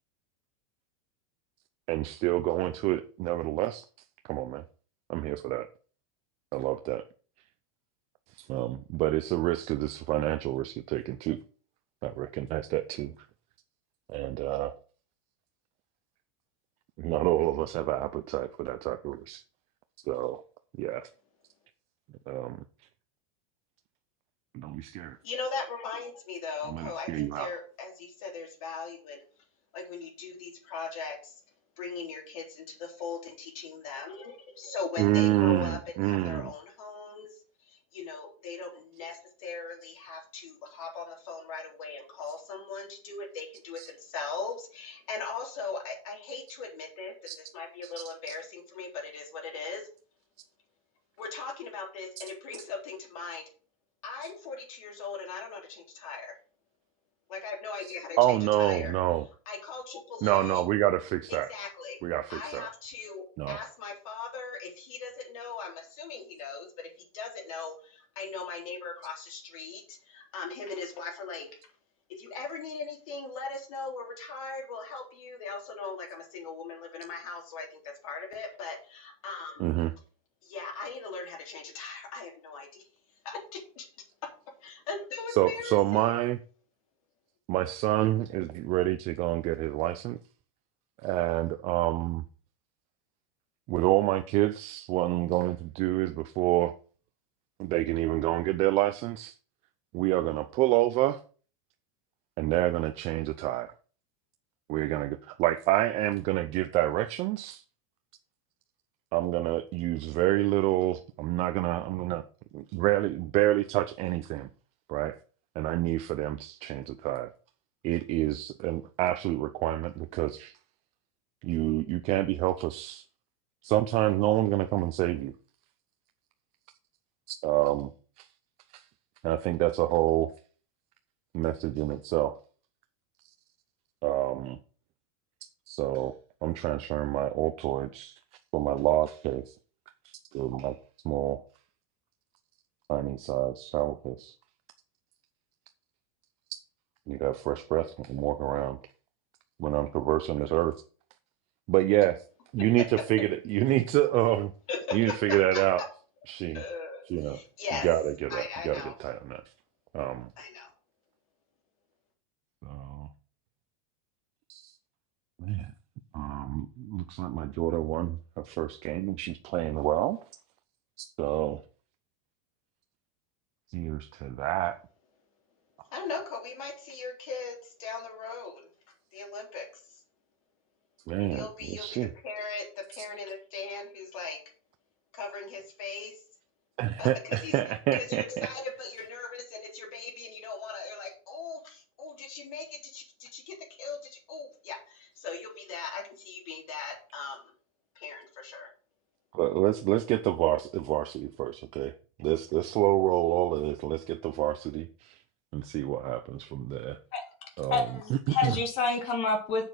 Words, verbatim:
and still go into it nevertheless. Come on, man. I'm here for that. I love that. Um, but it's a risk because it's a financial risk you're taking too. I recognize that too. And uh, not all of us have an appetite for that type of risk. So, yeah. Um, don't be scared. You know, that reminds me though, I'm gonna Poe, I hear think you out. there, as you said, there's value in, like when you do these projects, bringing your kids into the fold and teaching them. So when they grow Mm, up and have their mm, own homes, you know, they don't necessarily have to hop on the phone right away and call someone to do it. They can do it themselves. And also, I, I hate to admit this, and this might be a little embarrassing for me, but it is what it is. We're talking about this, and it brings something to mind. I'm forty-two years old, and I don't know how to change a tire. Like, I have no idea how to Oh change a no, tire. no, I call no, no. We triple A. gotta fix that. Exactly. We gotta fix I that. have to No. ask my father. If he doesn't know, I'm assuming he knows, but if he doesn't know, I know my neighbor across the street. Um, him and his wife are like, if you ever need anything, let us know. We're retired. We'll help you. They also know, like, I'm a single woman living in my house, so I think that's part of it. But um, hmm yeah, I need to learn how to change a tire. I have no idea how to change a tire. That's so So, so embarrassing. my my son is ready to go and get his license, and um, with all my kids, what I'm going to do is before they can even go and get their license, we are gonna pull over and they're gonna change a tire. We're gonna go, like I am gonna give directions. I'm gonna use very little. I'm not gonna. I'm gonna rarely, barely touch anything, right? And I need for them to change the tire. It is an absolute requirement because you you can't be helpless. Sometimes no one's gonna come and save you. Um, and I think that's a whole message in itself. Um, so I'm transferring my Altoids from my large case to my small, tiny size travel case. You got fresh breath and walk around when I'm traversing this earth. But yeah, you need to figure that. You need to um, you need to figure that out. She, you know, you gotta Yes, get I, up. You I gotta know. get tight on that. Um, I know. so man, um, looks like my daughter won her first game and she's playing well. So here's to that. I don't know, Cole. We might see your kids down the road, the Olympics. Man, You'll be we'll you'll be see. the parent, the parent in the stand who's like covering his face because he's because you're excited but you're nervous and it's your baby and you don't want to. You're like, oh, oh, did she make it? Did she did she get the kill? Did you? Oh, yeah. So you'll be that. I can see you being that um parent for sure. Let- Let's let's get the varsity, varsity first, okay? Let's let's slow roll all of this. Let's get the varsity and see what happens from there. Um, Has, has your son come up with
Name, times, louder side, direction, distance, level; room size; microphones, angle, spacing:
voice 1, 1.9-3.8 4.3-4.6 5.1-5.7 6.5-7.0 8.4-11.4 12.0-13.1 14.1-14.7 17.0-19.4 20.1-20.4 20.8-21.1 22.3-22.6 24.5-25.2 26.6-27.5 35.0-36.5 43.8-43.9 47.3-47.4 47.8-47.9 48.3-48.4 58.2-59.2 60.2-61.5 62.0-62.7 63.4-63.6 79.6-79.9 85.3-86.4 87.5-90.2 91.0-92.2 93.7-96.7 97.6-99.3 99.9-101.2 102.4-103.7 104.7-107.6 109.1-112.2 112.5-114.5 114.9-115.2 115.6-117.3 117.8-120.5 121.4-123.0 123.6-125.3 127.4-127.9 128.2-128.3 128.7-128.8 129.2-130.3 131.3-132.4 134.0-134.6 135.7-136.1 136.4-138.1 138.5-139.5 140.0-140.8 141.0-141.4 142.9-144.3 147.1-148.8 149.6-150.7 151.7-152.2 152.5-154.5 154.9-155.8 156.3-156.6 157.1-157.4 157.8-159.4 159.9-160.3 162.6-163.1 164.5-164.7 165.4-165.7 166.1-170.2 171.2-171.6 173.7-174.8 181.1-182.1 186.8-188.5 199.3-201.9 202.2-205.2 205.5-207.0 207.6-207.8 208.1-208.6, right 16 dB, 35° right, 0.5 m, -28 dB
voice 2, 25.2-29.2 29.7-31.3 31.8-37.3 37.9-49.8 51.2-53.4 54.0-56.3 57.3-58.9 59.5-60.6 61.5-62.0 62.3-66.9 67.1-71.5 72.2-79.8 80.4-82.8 83.3-83.9 84.6-86.1 152.8-152.9 154.7-155.9 156.5-157.9 158.3-158.9 160.4-160.7 175.9-178.6 179.1-179.7 181.2-184.4 185.1-186.1 187.0-187.5 187.9-197.5 198.0-198.7, left 4 dB, 75° left, 3.6 m, -39 dB
voice 3, 207.1-209.7, left 4 dB, 35° left, 1.7 m, -29 dB
6.9 x 6.6 x 6.1 m
supercardioid pair, 155°, 18 cm